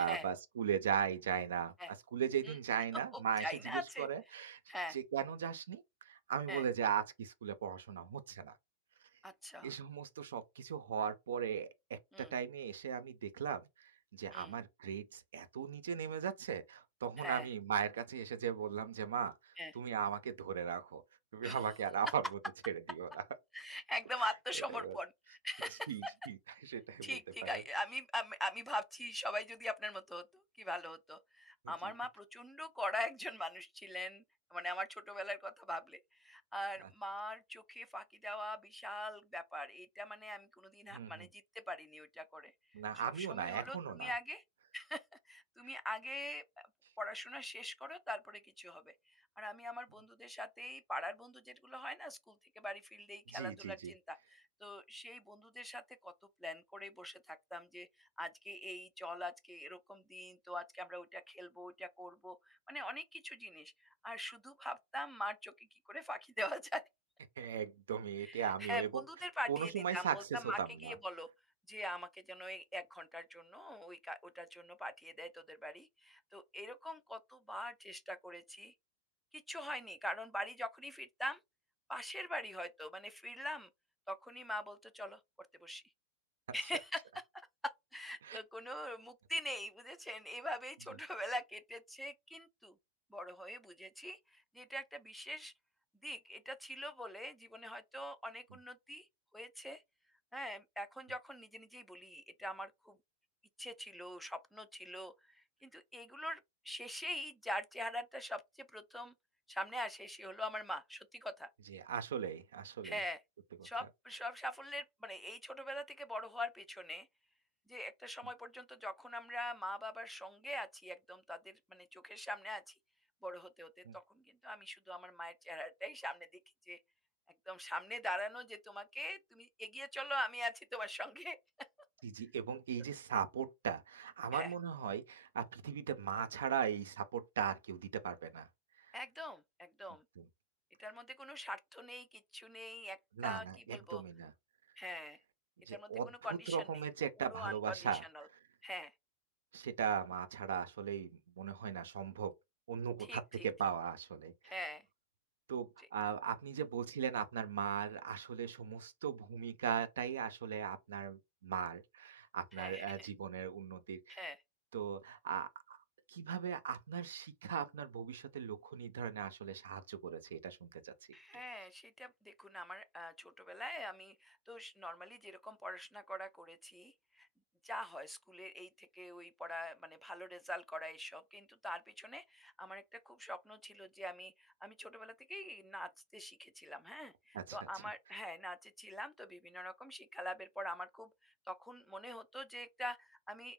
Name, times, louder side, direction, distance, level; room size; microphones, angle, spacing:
voice 1, 0.0-4.6 4.9-8.5 9.6-12.0 12.3-21.0 21.3-22.4 22.7-23.2 24.2-24.3 24.8-25.0 25.9-26.4 26.6-27.6 31.6-31.7 40.9-41.3 42.7-44.1 53.3-53.9 67.4-69.0 69.5-70.2 70.6-70.9 88.2-88.4 111.7-113.0 123.8-124.0 132.0-138.5 138.9-139.0 140.2-140.3 143.2-144.3 145.7-148.0 149.5-151.1 151.4-152.3 152.7-154.6 155.5-164.3 164.7-165.8 166.1-170.9 187.3-187.6, right 8 dB, 85° right, 0.4 m, -38 dB
voice 2, 3.4-4.1 4.7-5.0 6.5-6.6 9.2-9.7 12.1-12.3 14.3-14.5 17.2-17.5 19.6-19.7 21.4-21.6 23.5-26.1 27.0-34.2 34.5-41.4 41.7-42.5 43.2-44.4 44.7-45.0 45.3-46.4 47.0-56.1 56.4-63.7 64.0-66.8 68.2-71.3 71.7-78.7 79.3-81.4 81.9-83.7 84.1-85.2 85.6-85.8 86.5-87.0 87.6-92.7 93.1-95.5 96.0-99.1 99.3-99.8 100.3-103.0 103.6-105.1 105.6-109.1 109.5-111.5 112.8-113.2 113.6-117.1 117.7-122.7 123.2-126.3 126.7-126.8 127.5-131.4 134.3-134.5 138.9-139.4 139.8-140.0 140.8-143.0 143.2-144.0 144.8-145.2 145.7-146.8 147.3-148.3 148.6-148.9 153.0-153.5 154.4-154.8 162.6-163.1 164.1-164.4 171.1-177.3 177.6-193.5, equal, ahead, 0.4 m, -44 dB
2.3 x 2.0 x 3.4 m
hypercardioid pair, 115°, 0 cm